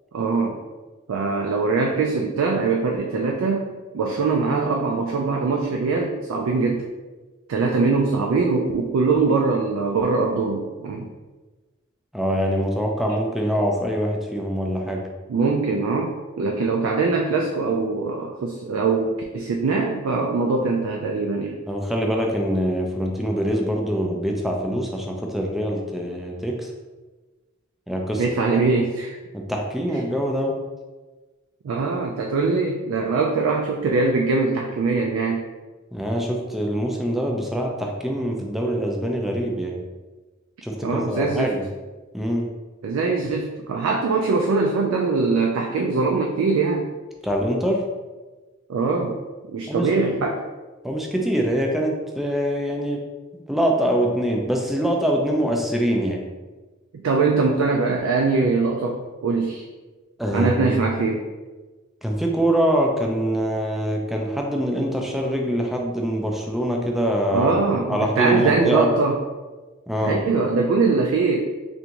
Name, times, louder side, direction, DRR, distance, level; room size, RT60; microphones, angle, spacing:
voice 1, 0.1-0.6 1.1-6.9 7.5-11.1 15.3-21.6 28.1-29.2 31.6-35.4 40.8-41.5 42.8-46.9 48.7-49.2 49.5-50.4 57.0-59.6 60.3-61.2 67.3-69.2 70.0-71.4, right 4 dB, 80° right, 1 dB, 0.3 m, -22 dB
voice 2, 12.1-15.0 21.7-26.7 27.9-28.2 29.3-30.6 35.9-39.7 40.6-41.6 42.1-42.5 47.2-47.8 49.7-49.9 50.8-53.0 53.5-56.2 60.2-60.8 62.0-67.5 67.9-68.9 69.9-70.2, equal, ahead, 0 dB, 0.4 m, -24 dB
3.4 x 2.5 x 2.9 m, 1.2 s
head